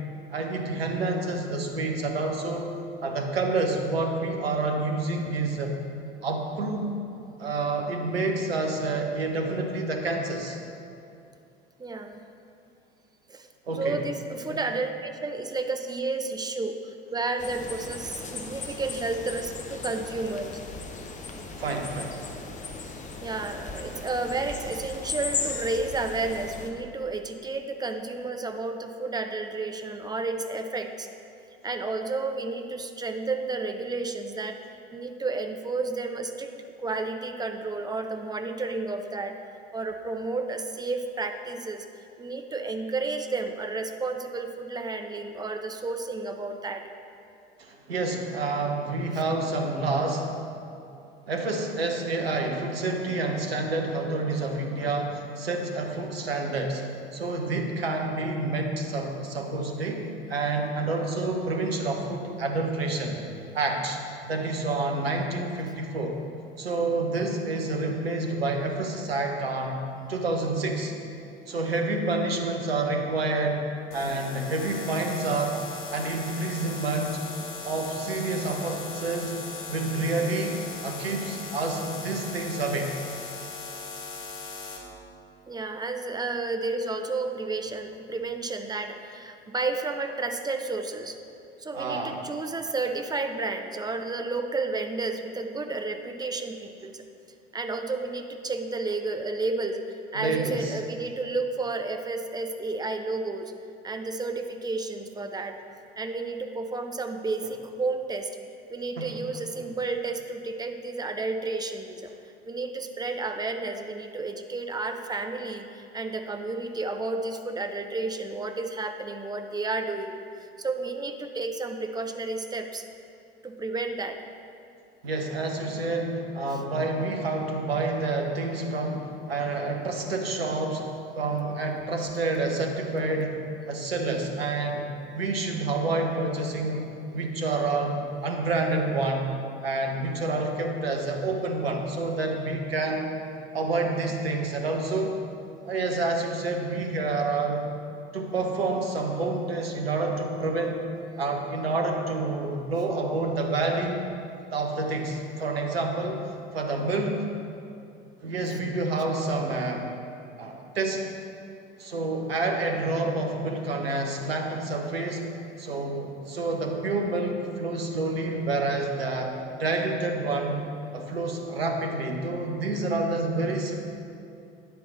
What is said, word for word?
and it enhances the sweets, and also uh, the colors what we are all using is uh, approved. Uh, it makes us uh, yeah, definitely the cancers. Yeah. So Okay. this food adulteration is like a serious issue where that poses significant health risk to consumers. Fine, fine. Yeah, it's uh, where it's essential to raise awareness. We need to educate the consumers about the food adulteration or its effects, and also we need to strengthen the regulations that need to enforce them a strict quality control or the monitoring of that or promote a safe practices. We need to encourage them a responsible food handling or the sourcing about that. Yes, uh, we have some laws. F S S A I, Food Safety and Standard Authorities of India, sets a food standards. So it can be met sup- supposedly, and, and also Prevention of Food Adulteration Act, that is on nineteen fifty-four. So this is replaced by F S S Act on two thousand six. So heavy punishments are required, and heavy fines are an imprisonment of serious offences will really uh, keeps us these things away. Yeah, as uh, there is also prevention, prevention that buy from a trusted sources. So we need to choose a certified brands or the local vendors with a good reputation peoples. And also we need to check the lag- uh, labels. As you said, uh, Labels. we need to look for F S S A I logos and the certifications for that. And we need to perform some basic home test. We need to use a simple test to detect these adulterations. We need to spread awareness. We need to educate our family and the community about this food adulteration, what is happening, what they are doing. So we need to take some precautionary steps to prevent that. Yes, as you said, uh, buy we have to buy the things from uh, trusted shops, from and trusted uh, certified uh, sellers, and we should avoid purchasing which are all unbranded one and which are all kept as an open one, so that we can avoid these things. And also, uh, yes, as you said, we are to perform some home test in order to prevent, uh, in order to know about the value of the things. For an example, for the milk, yes, we do have some uh, uh, test. So add a drop of milk on a slanted surface. So so the pure milk flows slowly, whereas the diluted one uh, flows rapidly. Though these are all the very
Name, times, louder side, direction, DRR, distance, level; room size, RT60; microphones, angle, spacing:
voice 1, 0.3-2.7 3.0-5.8 6.2-6.9 7.4-10.6 13.7-14.0 14.5-14.6 21.6-22.2 47.6-50.4 51.3-56.8 57.1-60.0 60.3-63.3 63.5-66.2 66.6-69.8 70.1-70.9 71.5-73.6 73.9-75.6 75.9-77.2 77.6-79.3 79.7-82.9 91.7-92.2 100.1-100.7 109.0-109.1 109.6-109.7 125.0-130.9 131.1-133.4 133.7-134.9 135.1-139.3 139.6-143.1 143.5-145.2 145.7-147.6 148.1-150.8 151.2-154.0 154.5-156.3 156.5-157.2 158.2-159.9 160.4-161.0 161.8-165.3 165.6-169.3 169.6-170.6 170.9-173.8, right 2 dB, 75° right, 3 dB, 1.0 m, -28 dB
voice 2, 11.8-12.2 13.3-20.6 23.2-31.1 31.6-34.6 34.9-36.5 36.8-39.3 39.7-41.9 42.2-46.8 85.5-91.2 91.6-97.0 97.5-103.5 103.8-105.6 106.0-108.3 108.7-112.1 112.5-122.8 123.4-124.2 158.5-158.6, right 3 dB, 15° right, 6 dB, 0.6 m, -31 dB
sound 1, 17.4-26.7, left 4 dB, 25° left, 0.9 m, -37 dB
sound 2, 73.9-84.8, left 4 dB, 45° left, 1.4 m, -39 dB
9.7 x 7.6 x 4.2 m, 2.6 s
figure-of-eight pair, 65°, 30 cm